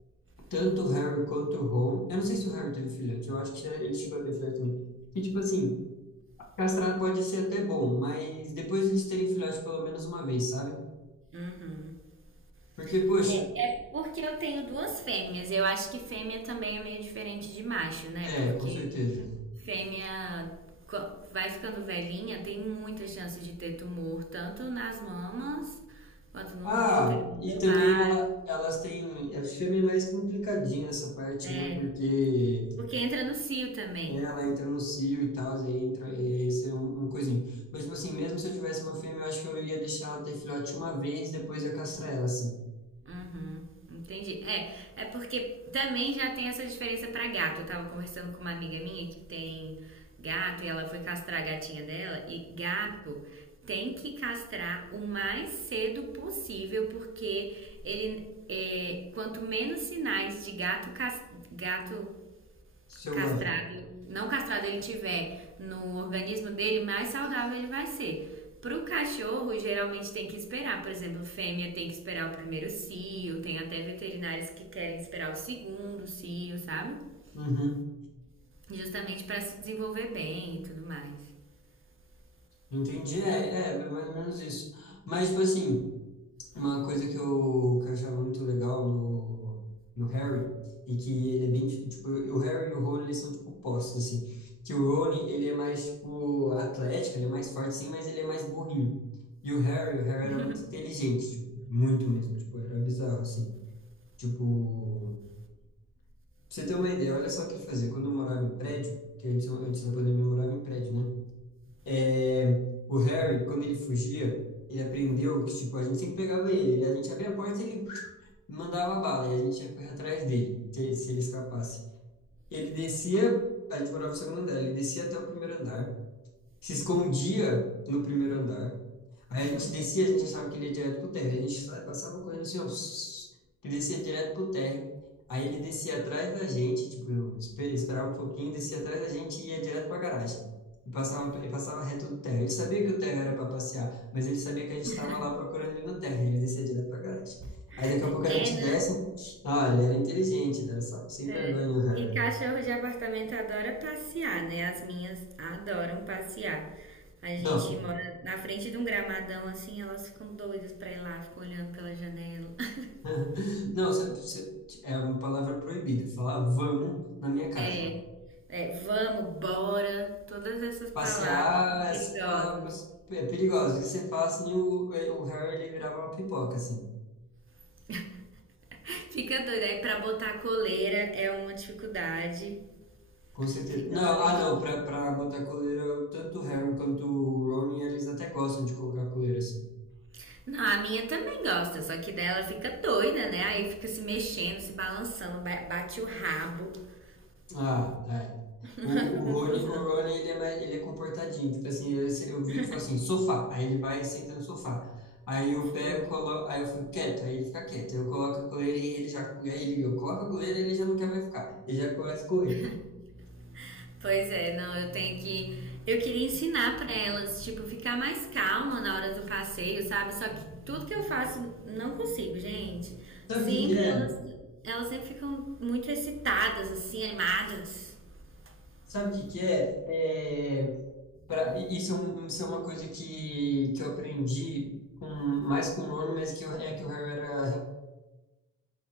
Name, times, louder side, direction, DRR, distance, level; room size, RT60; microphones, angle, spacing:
voice 1, 0.5-4.8 5.1-5.8 6.6-10.8 12.8-13.5 18.2-19.3 26.6-32.7 34.1-42.5 62.9-63.4 77.3-77.8 82.7-85.9 86.5-89.6 90.0-90.5 90.9-99.0 99.4-103.5 104.2-105.2 106.5-111.2 111.9-114.4 114.7-118.1 118.5-121.8 122.5-123.4 123.7-125.9 126.6-128.8 129.3-133.3 133.6-134.9 135.3-140.4 140.9-147.4 147.8-152.1 157.4-157.7 163.0-167.8 170.9-172.8 173.1-176.9 183.3-189.7 197.5-198.3 198.6-212.6 223.3-224.1 228.9-230.8 231.3-234.7 235.0-237.6, left 1 dB, 80° left, -1 dB, 1.1 m, -31 dB
voice 2, 11.3-11.9 13.3-19.0 19.6-20.5 20.9-27.0 27.5-28.2 31.4-31.8 32.8-34.2 43.1-62.1 63.1-77.0 78.7-81.3 100.2-100.6 129.4-129.7 144.8-145.3 147.7-147.9 148.3-148.8 151.3-151.6 151.9-162.9 167.6-168.0 168.5-171.5 172.1-172.7 177.9-178.2 178.7-182.6 183.8-184.3 190.1-197.2 198.6-199.8 202.5-202.8 205.7-206.0 212.5-212.7 213.0-224.1 224.6-228.0 228.4-228.6, right 3 dB, 40° right, 4 dB, 0.5 m, -34 dB
4.5 x 4.1 x 2.8 m, 1.1 s
wide cardioid pair, 170°, 33 cm